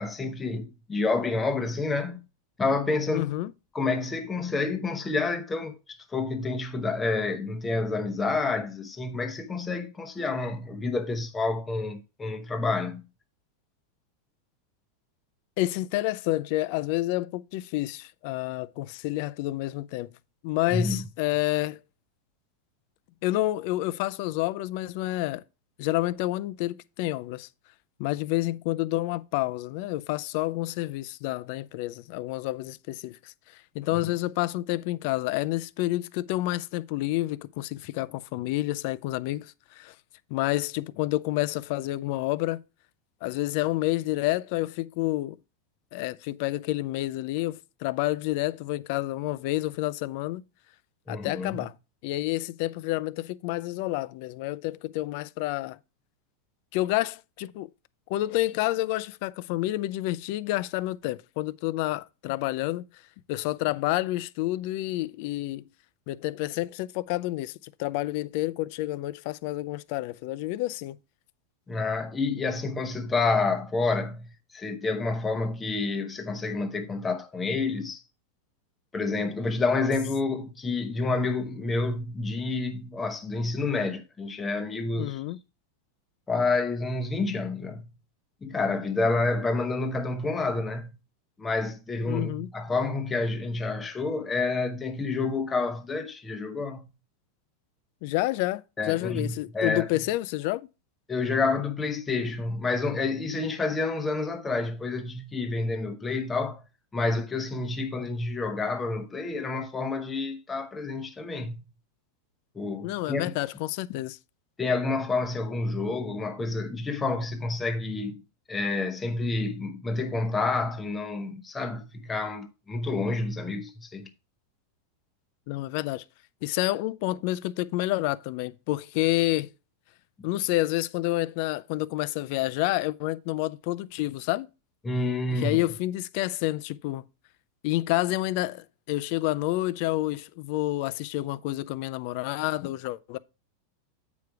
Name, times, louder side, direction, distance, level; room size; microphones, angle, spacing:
voice 1, 0.0-2.2 2.6-3.3 3.7-13.0 20.7-21.0 51.1-51.7 71.7-78.0 78.9-85.2 86.3-87.8 88.4-90.9 91.4-96.9 98.8-99.9 101.1-106.6 106.9-111.6 112.6-113.3 114.6-118.2 118.5-124.1 134.8-135.6, left 3 dB, 15° left, 0.8 m, -29 dB
voice 2, 3.1-3.5 15.6-20.1 20.4-21.8 23.2-25.4 25.8-27.5 28.0-39.9 40.3-42.6 43.2-45.4 45.9-50.4 51.1-51.7 52.0-55.8 56.7-57.7 58.1-62.8 63.3-65.7 66.1-71.0 85.0-85.4 92.1-92.5 98.0-100.7 112.8-114.2 125.5-126.0 126.4-129.5 130.2-134.5 135.3-137.1 137.6-143.2, left 17 dB, 50° left, 0.5 m, -29 dB
8.2 x 5.1 x 4.6 m
supercardioid pair, 150°, 0 cm